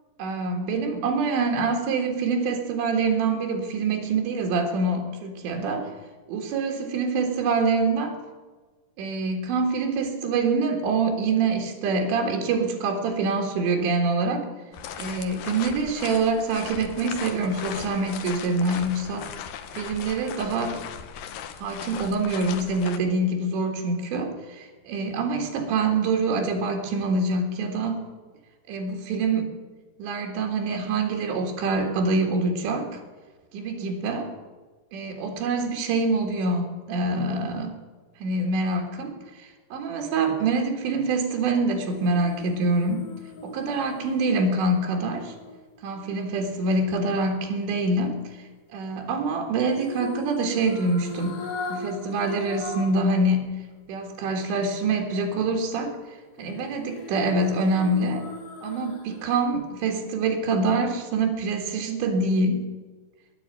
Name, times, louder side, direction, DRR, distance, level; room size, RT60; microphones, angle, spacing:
voice 1, 0.2-5.9 6.3-8.2 9.0-14.5 15.0-19.3 19.7-20.8 21.6-28.0 28.7-29.5 30.0-32.9 33.5-34.3 34.9-37.8 38.2-43.1 43.4-45.3 45.8-48.5 48.7-51.4 51.7-53.5 53.9-55.9 56.4-58.3 58.6-62.6, right 3 dB, 85° right, 2 dB, 4.1 m, -25 dB
sound 1, 14.7-23.0, left 9 dB, 75° left, 2.1 m, -38 dB
sound 2, 41.9-46.1 49.7-53.1 53.5-53.6 56.4-59.3 59.6-59.7, left 2 dB, 55° left, 3.5 m, -39 dB
13.0 x 11.0 x 8.8 m, 1.4 s
omnidirectional pair, 5.1 m